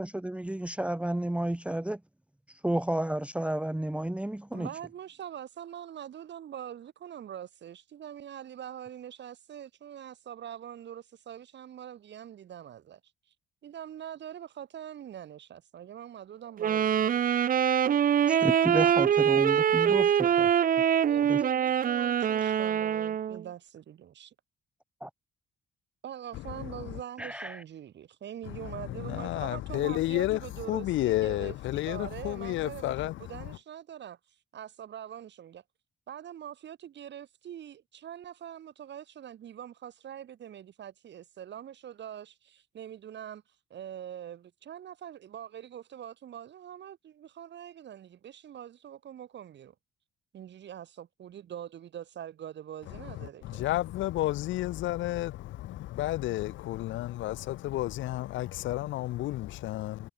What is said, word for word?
شده میگه این شهروند نمایی کرده، شوخواهر شهروند نمایی نمیکنه بعد که. مشتبه اصلا من اومده بودم بازی کنم، راستش دیدم این علی بهاری نشسته، چون اعصاب روان درست حسابی چند بارم دیگه هم دیدم ازش، دیدم نداره، به خاطر همین ننشستم. اگه من اومده بودم بازی کنم. جدی به خاطر اون بود میگفتی خواهد خودش. یه دست دیگه میشه. بعد آخرم با زهرش اینجوری ریخت، هی میگه اومده بود، من نه آقا تو مافیا پلیر بودی به درستی خوبیه، گرفتی. پلیر آره من خوبیه، کاری به فقط خوب بودنش ندارم، اعصاب روانشو میگم. بعد مافیا تو گرفتی، چند نفر متقاعد شدن هیوا میخواست رای بده، مهدی فتحی استلامشو داشت، نمیدونم چند نفر باقری گفته باهاتون بازی، همه میخوان رای بدن دیگه، بشین بازی تو بکن بکن بیرون. اینجوری اعصاب خوردی داد و بیداد سر گاد بازی نداره که. جو بازی یه ذره بده، کلا وسط بازی هم اکثرا آمبول میشن.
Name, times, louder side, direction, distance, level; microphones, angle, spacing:
voice 1, 0.0-2.0 2.5-4.7 18.3-20.5 21.2-21.4 25.0-25.1 27.2-27.6, right 1 dB, 5° right, 0.9 m, -32 dB
voice 2, 4.5-13.0 13.6-17.2 20.9-24.3 26.0-34.2 34.5-35.6 36.1-43.4 43.7-49.7 50.3-53.6, right 10 dB, 65° right, 2.2 m, -43 dB
Wind instrument woodwind instrument, 16.6-23.4, right 9 dB, 45° right, 0.6 m, -24 dB
voice 3, 29.1-30.4 30.7-33.1 53.4-60.1, left 16 dB, 75° left, 0.5 m, -31 dB
cardioid pair, 90°, 20 cm